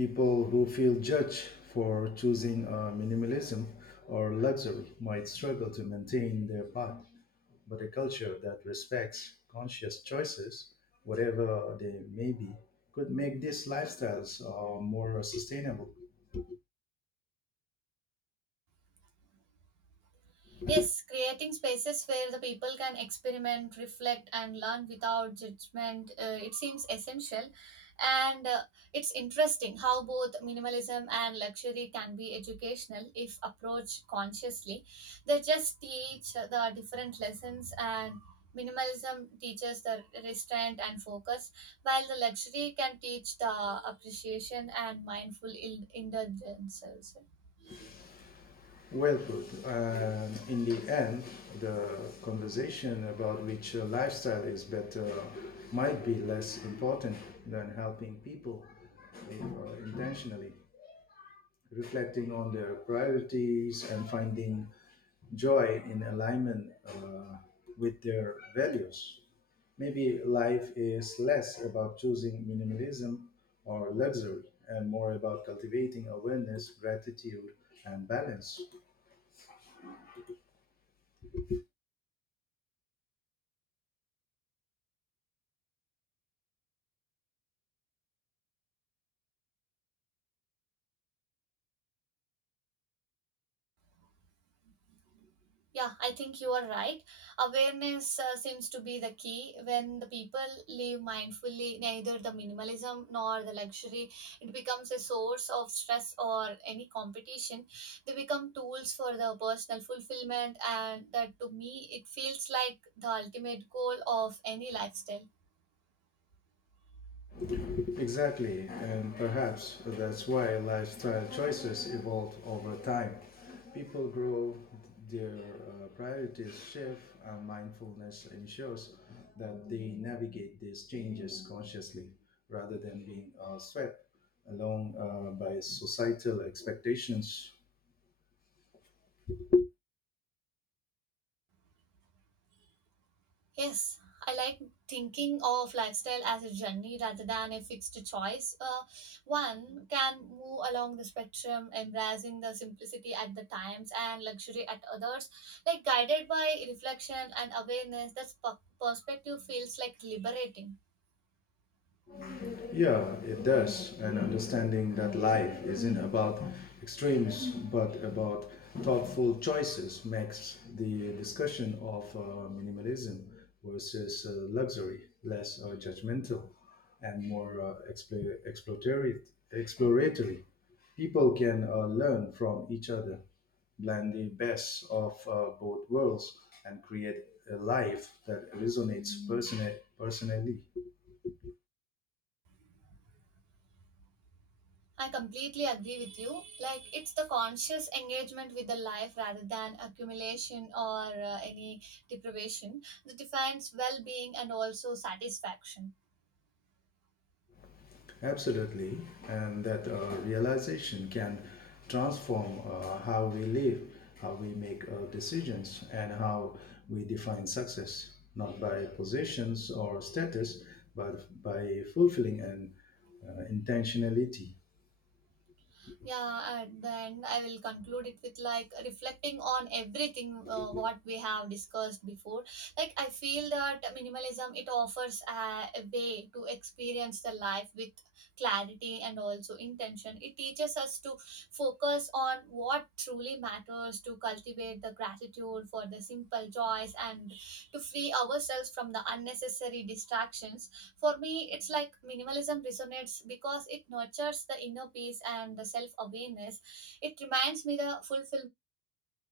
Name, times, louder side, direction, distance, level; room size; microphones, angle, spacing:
voice 1, 0.0-7.1 7.7-10.7 11.0-12.6 12.9-16.1 16.3-16.6 20.6-20.8 47.7-61.4 61.7-64.8 65.3-67.5 67.8-69.2 69.8-73.3 73.7-78.8 79.4-80.4 81.3-81.6 117.3-132.1 132.5-134.0 134.5-137.5 139.3-139.7 162.1-179.2 179.5-180.4 181.0-183.2 183.8-190.9 191.2-191.5 207.6-222.8 223.1-224.5 225.9-226.0 230.6-230.8, left 4 dB, 25° left, 1.4 m, -34 dB
voice 2, 20.7-38.2 38.5-47.2 47.6-47.9 95.7-115.3 143.6-143.9 144.2-158.5 158.8-160.7 195.0-205.9 225.8-237.9 238.2-258.5, right 5 dB, 70° right, 1.5 m, -36 dB
3.4 x 2.9 x 3.3 m
figure-of-eight pair, 65°, 37 cm